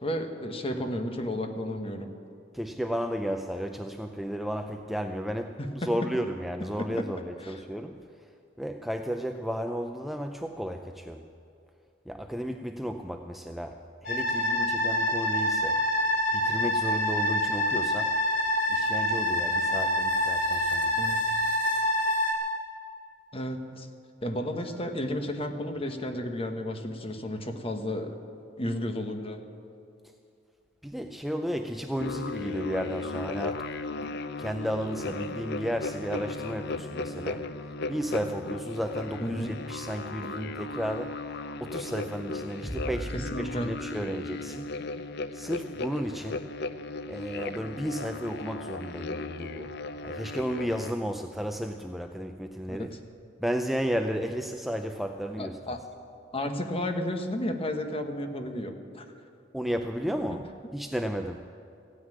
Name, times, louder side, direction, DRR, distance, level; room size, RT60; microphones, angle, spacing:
voice 1, 0.0-2.1 5.6-5.9 7.4-7.6 21.0-21.3 23.3-23.9 24.2-28.2 28.6-29.4 39.2-39.6 43.1-43.8 52.7-52.9 55.4-55.8 56.3-59.0 60.3-60.4, left 1 dB, 30° left, 6 dB, 1.2 m, -33 dB
voice 2, 2.5-8.1 8.6-11.3 12.1-15.8 16.3-18.2 18.7-21.0 30.8-33.7 34.0-34.1 34.4-37.5 37.9-44.8 45.3-46.5 47.1-49.8 50.0-52.9 53.4-55.6 59.5-61.5, equal, ahead, 5 dB, 0.4 m, -33 dB
sound 1, 14.0-22.3, left 1 dB, 85° left, 3.0 m, -26 dB
sound 2, 32.0-50.9, left 3 dB, 60° left, 0.6 m, -36 dB
15.5 x 9.6 x 9.1 m, 2.5 s
head